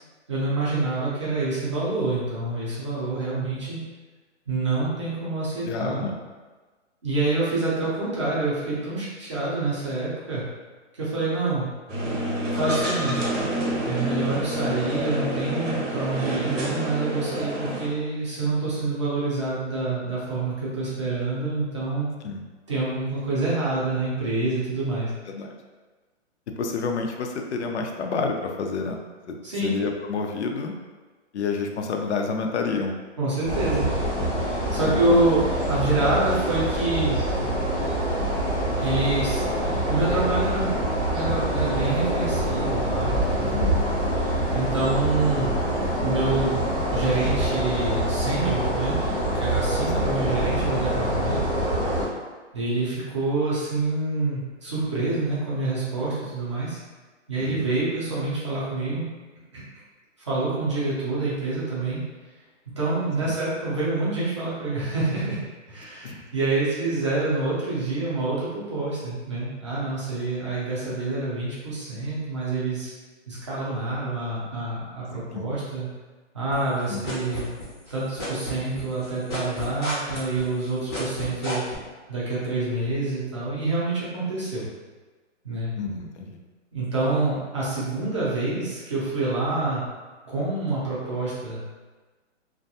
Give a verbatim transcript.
Eu não imaginava que era esse valor, então esse valor realmente não tem como aceitar. Grave, né. E aí eu fiz até o contrário, eu fiquei tão chateado nessa época, que eu falei: "Não, faz o seguinte, é melhor eu sair, eu não tenho pra onde ir mesmo, mas eu vou sair porque se eu não tô sendo valorizado da da forma que eu tô esperando, então Sim, tem alguma coisa errada na empresa e tudo mais". verdade. E possivelmente você teria mais trabalho para fazer, né. Você Sim, seria promovido e as responsabilidades aumentariam. com certeza. Só que o a virada foi que eles o meu trabalho era era era bem reconhecido e tal, Uhum, então o meu gerente sênior, né, que era acima do meu gerente, no level dele, ele ficou, assim, surpreso, né, com a minha resposta e tudo mais, e aí ele uhum, veio pessoalmente falar comigo, falou com o diretor da empresa também, então sim. nessa época veio um monte de gente falar com ele. E aí eles fizeram no outro dia uma outra proposta, né. Ah não, seria a ingresso dele era vinte por cento, mas eles escalonaram a a a Sim, proposta. Ah, vai sim. ser tantos por cento até tal data e os outros por cento daqui a três meses e tal, e realmente aconteceu, né. Uhum, entendi. Então, a segunda vez que eu fui lá com uma proposta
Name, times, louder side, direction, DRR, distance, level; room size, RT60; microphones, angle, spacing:
voice 1, 0.3-3.8 4.5-6.1 7.0-10.4 11.0-11.7 12.5-13.3 13.8-22.1 22.7-25.1 29.4-29.7 33.2-33.9 34.7-37.2 38.8-39.4 39.9-40.7 41.1-43.5 44.5-45.5 46.0-46.6 46.9-48.9 49.3-51.4 52.5-56.8 57.3-59.0 59.5-59.6 60.2-62.0 62.7-65.4 65.7-72.9 73.3-75.9 76.3-77.5 77.9-81.6 82.1-84.7 85.4-85.7 86.7-89.8 90.2-91.6, right 2 dB, 25° right, -8 dB, 0.5 m, -27 dB
voice 2, 5.7-6.2 22.2-22.4 25.3-25.5 26.6-29.0 29.3-29.4 29.6-30.7 31.3-32.9 34.8-35.0 43.4-43.7 50.0-50.1 57.4-57.7 63.2-63.3 66.0-66.1 75.3-75.4 76.9-77.0 85.8-86.4, left 4 dB, 65° left, 3 dB, 0.5 m, -29 dB
sound 1, 11.9-17.9, right 1 dB, 90° right, 0.9 m, -28 dB
sound 2, 33.4-52.0, right 1 dB, 5° right, 0.9 m, -25 dB
sound 3, 76.5-77.9 78.2-81.8, left 1 dB, 20° left, 0.6 m, -32 dB
2.5 x 2.2 x 2.7 m, 1.3 s
hypercardioid pair, 165°, 37 cm